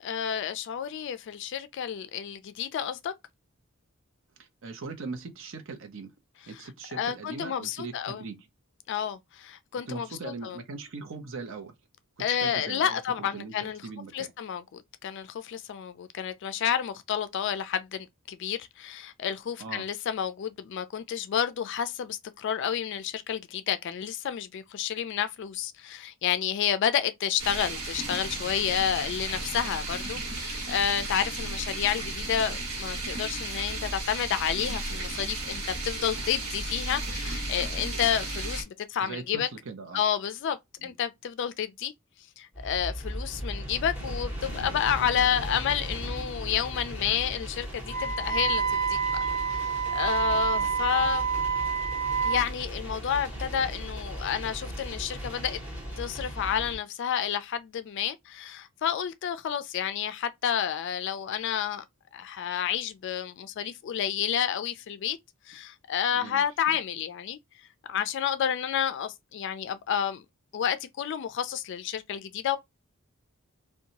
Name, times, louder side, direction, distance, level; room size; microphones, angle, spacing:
voice 1, 0.0-3.1 6.9-8.2 8.9-10.6 12.2-13.8 14.1-39.5 39.9-41.9 42.4-48.6 48.9-49.0 49.5-51.3 52.2-55.6 56.0-61.8 62.1-65.2 65.5-67.4 67.9-70.2 70.5-72.6, left 8 dB, 55° left, 0.3 m, -30 dB
voice 2, 4.4-6.1 6.5-8.5 9.9-11.8 12.3-14.3 19.6-19.9 31.4-31.6 32.0-32.1 39.0-40.0 40.8-40.9 50.5-50.7 66.1-66.8, right 4 dB, 60° right, 0.6 m, -40 dB
sound 1, 27.4-38.6, right 2 dB, 80° right, 1.1 m, -34 dB
sound 2, 42.5-56.8, equal, 10° right, 1.3 m, -37 dB
Wind instrument woodwind instrument, 47.9-52.5, right 6 dB, 5° left, 1.1 m, -28 dB
2.7 x 2.2 x 2.8 m
head